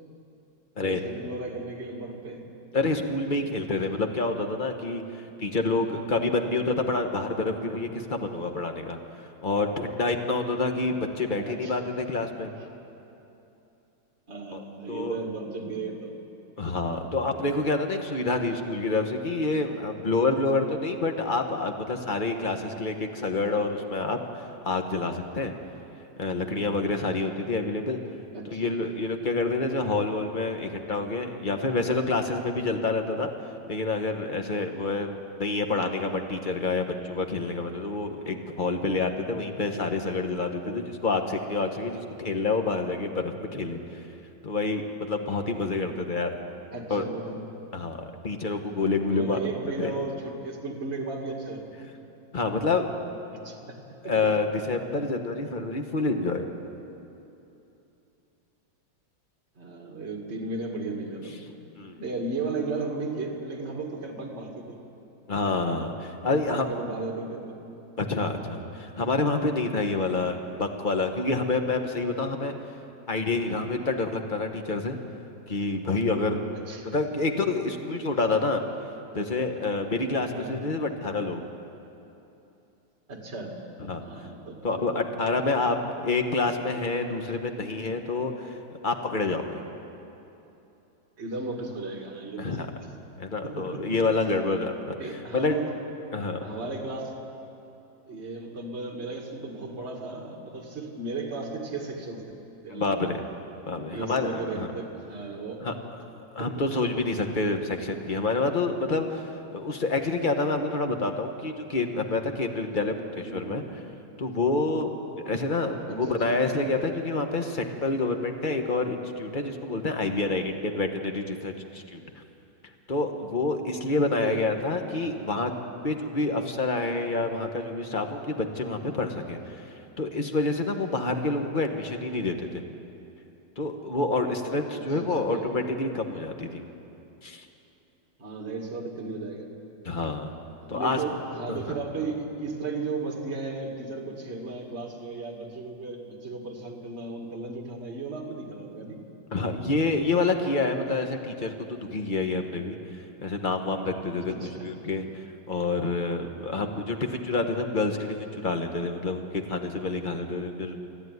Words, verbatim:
अरे! ऐसा नहीं होता कि निखिल मंच पे अरे! स्कूल में ही खेलते थे मतलब क्या होता था ना कि टीचर लोग का भी मन नहीं होता था पढ़ा बाहर बर्फ गिर रही है किसका मन होगा पढ़ाने का और ठंडा इतना होता था कि बच्चे बैठ ही नहीं पाते थे क्लास में। अ, हाँ, तो ये तो बर्फ जब गिरेगा तब। हाँ, तो अपने को क्या था ना एक सुविधा थी स्कूल की तरफ से कि ये अ, ब्लोअर ब्लोअर तो नहीं बट आप आप मतलब सारे क्लासेस के लिए एक-एक सगड़ और उसमें आप आग जला सकते हैं। अ, लकड़ियाँ वगैरह सारी होती थी अवेलेबल। तो ये अच्छा। लो ये लोग क्या करते थे जैसे हॉल-वॉल में इकट्ठा हो गए या फिर वैसे तो क्लासेस में भी जलता रहता था। लेकिन अगर ऐसे वो है नहीं है पढ़ाने का मन टीचर का या बच्चों का खेलने का मन है तो वो एक हॉल पे ले आते थे वहीं पे सारे सगड़ जला देते थे जिसको आग सेकनी हो आग सेके जिसको खेलना है वो बाहर जाके बर्फ में खेले। तो भाई मतलब बहुत ही मज़े करते थे यार। अच्छा और है भाई। हाँ, टीचरों को गोले-वोले मतलब मालूम एक होते थे। महीना और छुट स्कूल खुलने के बाद भी अच्छा है। हाँ, मतलब अच्छा। अ, दिसंबर, जनवरी, फरवरी फुल एन्जॉय। हाँ, ये तीन महीने बढ़िया महीना था। हुँ। नहीं यार ये वाला एन्जॉय हम नहीं किए, लेकिन हम लोग तो खैर बंक मारते थे। हाँ, अरे क्लास हम में लोग आ जाते थे तो। अच्छा, अच्छा। हमारे वहाँ पे नहीं था ये वाला बंक वाला क्योंकि हमें मैं सही बताऊँ हमें आइडिया ही नहीं था। हमें इतना डर लगता था टीचर से कि भई अगर अच्छा। मतलब एक तो स्कूल छोटा था ना, जैसे अ, मेरी क्लास में से सिर्फ अठारह लोग। अच्छा। हाँ, हाँ, तब तो तो अब अठारह में आप एक क्लास में हैं, दूसरे में नहीं हैं तो आप पकड़े जाओगे। एकदम नोटिस हो जाएगा। हाँ, ये तो हाँ, सही है ना? तो ये वाला गड़बड़ हो जाता था। है। हम मतलब हाँ, हमारे क्लास ये मतलब मेरा स्कूल तो बहुत बड़ा था। मतलब सिर्फ मेरे क्लास के छह सेक्शंस थे अलग बाप अलग। रे! बाप रे! ए से हमारे लेकर एफ हाँ। तक। हाँ, वो हाँ, हम तो सोच भी नहीं सकते सेक्शन की हमारे वहाँ तो मतलब उस एक्चुअली क्या था मैं आपको थोड़ा बताता हूँ कि जो केंद्र मैं था केंद्रीय विद्यालय मुक्तेश्वर में तो वो ऐसे ना वो अच्छा अच्छा। बनाया इसलिए गया था क्योंकि वहाँ पे सेंट्रल गवर्नमेंट का एक और इंस्टीट्यूट है जिसको बोलते हैं आई B are I Indian veterinary research institute. तो वो इसलिए बनाया गया था कि वहाँ पे जो भी अफसर आए या वहाँ का जो भी स्टाफ हो उनके बच्चे वहाँ पे पढ़ सकें। तो इस वजह से ना वो बाहर के लोगों को एडमिशन ही नहीं देते थे। तो वो और स्ट्रेंथ जो है वो सही है। ऑटोमेटिकली कम हो जाती थी। हाँ, जाहिर सी बात है, कम ही हो जाएगा। हाँ, तो नहीं आज तो हाँ, तो फिर आपने इस तरह की जो मस्तियां हैं, टीचर को छेड़ना क्लास में या बच्चों को बच्चे को परेशान करना, उनका लंच उठाना, ये वाला आपने नहीं करा होगा नहीं। हाँ, ये ये वाला किया है मतलब ऐसे टीचर को तो दुखी किया ही है हमने भी। ऐसे नाम वाम रख देते थे कुछ अच्छा। भी उनके और अ, हम जो टिफिन चुराते थे हम गर्ल्स के टिफिन चुरा लेते थे मतलब उनके खाने से पहले ही खा लेते थे फिर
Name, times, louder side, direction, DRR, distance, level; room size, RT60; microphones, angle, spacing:
voice 1, 0.8-2.5 3.4-3.5 6.4-6.6 11.2-11.7 12.5-12.6 14.3-16.1 17.2-17.5 28.3-28.8 46.7-47.5 49.0-51.7 53.3-54.1 59.6-61.6 62.0-64.8 65.3-65.9 66.2-67.5 68.1-68.4 76.7-77.0 77.3-77.4 80.4-80.6 83.1-83.6 84.0-85.0 91.2-92.7 93.4-94.0 95.0-95.7 96.4-97.1 98.1-102.2 102.6-103.1 103.9-105.6 106.4-106.5 113.2-113.6 115.9-116.4 124.0-124.4 125.0-125.3 134.7-135.5 138.2-139.5 140.7-149.0 149.5-149.6 154.3-154.7, right 3 dB, 35° right, 1 dB, 2.5 m, -35 dB
voice 2, 2.7-9.0 9.4-12.5 14.5-15.2 16.6-24.2 24.6-25.5 26.2-28.0 28.5-33.3 33.7-35.1 35.4-43.8 44.4-46.3 46.9-47.0 47.7-49.4 49.8-49.9 52.3-52.9 54.0-56.4 61.8-62.0 65.3-66.7 68.0-72.5 73.1-75.0 75.5-76.4 76.8-78.6 79.1-81.4 83.9-84.0 84.6-85.8 86.0-88.5 88.8-89.6 92.4-92.7 93.2-94.9 95.3-95.5 96.1-96.4 102.7-103.2 103.7-104.7 105.6-105.7 106.3-113.6 114.2-114.9 115.2-122.0 122.9-125.5 125.8-129.6 130.0-132.6 133.6-136.6 137.2-137.4 139.8-140.3 140.7-141.0 141.5-141.8 149.3-152.8 153.2-160.8, left 3 dB, 30° left, 5 dB, 1.3 m, -28 dB
28.0 x 11.0 x 9.6 m, 2.9 s
omnidirectional pair, 2.0 m